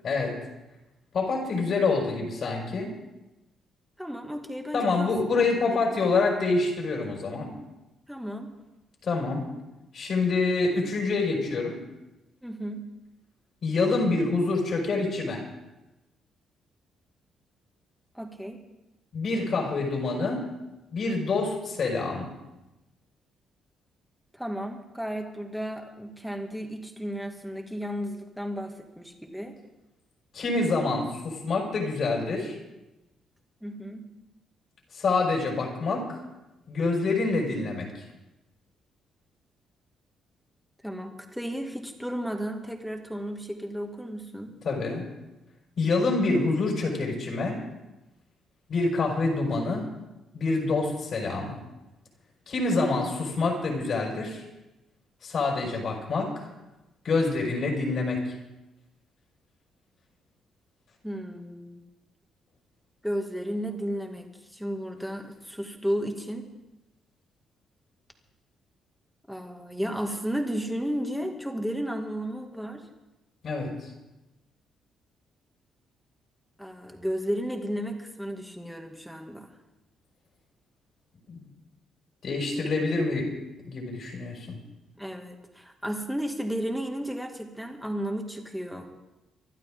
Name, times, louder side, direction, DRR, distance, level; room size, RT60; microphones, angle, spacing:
voice 1, 0.0-0.4 1.1-2.9 4.7-7.5 9.0-9.4 9.9-11.8 13.6-15.4 19.1-20.4 20.9-22.3 30.3-32.6 34.9-36.2 36.7-37.9 44.6-45.0 45.8-47.6 48.7-49.9 50.3-51.6 52.5-54.5 55.2-56.5 57.0-58.2 73.4-73.9 81.3-81.4 82.2-83.3 83.6-84.6, left 3 dB, 60° left, -1 dB, 5.0 m, -26 dB
voice 2, 4.0-5.1 5.7-5.8 8.1-8.5 12.4-12.8 18.1-18.6 24.3-29.6 33.6-34.1 40.8-44.5 61.0-61.8 63.0-66.5 69.3-72.9 76.6-79.5 85.0-88.9, equal, ahead, 3 dB, 2.1 m, -33 dB
25.0 x 12.0 x 3.7 m, 0.98 s
cardioid pair, 90°, 0 cm